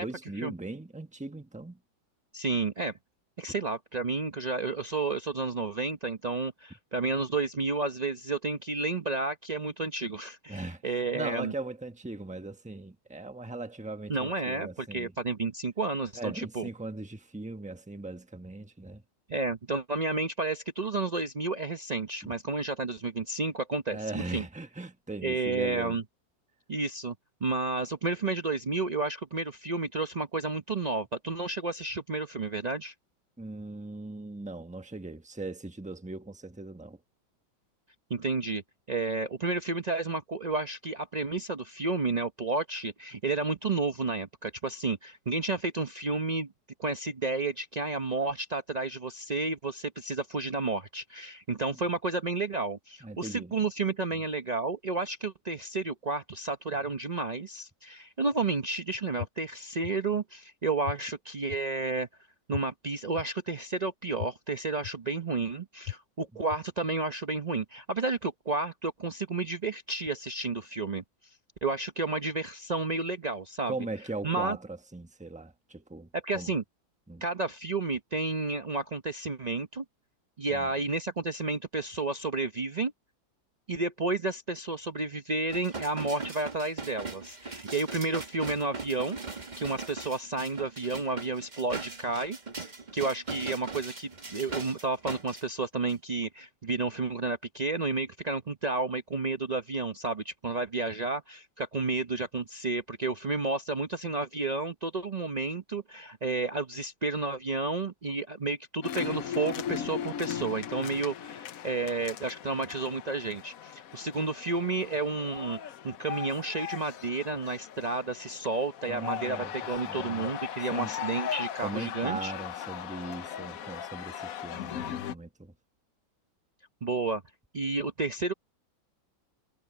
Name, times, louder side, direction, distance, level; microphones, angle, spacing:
voice 1, 0.0-1.8 10.5-15.1 16.1-19.0 22.2-22.3 23.9-26.0 33.4-37.0 51.7-51.8 53.0-53.6 54.1-54.2 66.3-66.4 73.7-76.5 77.1-77.2 80.5-80.7 118.9-120.3 120.7-121.0 121.6-125.5, right 2 dB, 5° right, 0.7 m, -39 dB
voice 2, 2.3-2.9 3.4-11.5 14.1-16.7 19.3-24.4 25.2-26.0 26.7-27.2 27.4-32.9 38.1-38.6 38.9-46.5 46.8-62.1 62.5-71.0 71.6-73.7 74.2-74.6 76.2-76.6 77.2-79.8 80.4-82.9 83.7-89.2 89.6-115.6 115.8-122.3 126.8-127.2 127.5-128.3, right 3 dB, 60° right, 0.4 m, -31 dB
sound 1, 59.2-59.3 59.8-59.9 60.9-61.0 61.5-61.6 62.5-62.6 63.2-63.3 64.2-64.3 64.8-64.9 65.8-65.9 66.5-66.6, left 14 dB, 85° left, 1.4 m, -35 dB
sound 2, 85.5-95.4 95.9-96.0, right 3 dB, 25° right, 1.8 m, -40 dB
sound 3, 108.8-125.2, left 9 dB, 60° left, 0.9 m, -38 dB
omnidirectional pair, 2.1 m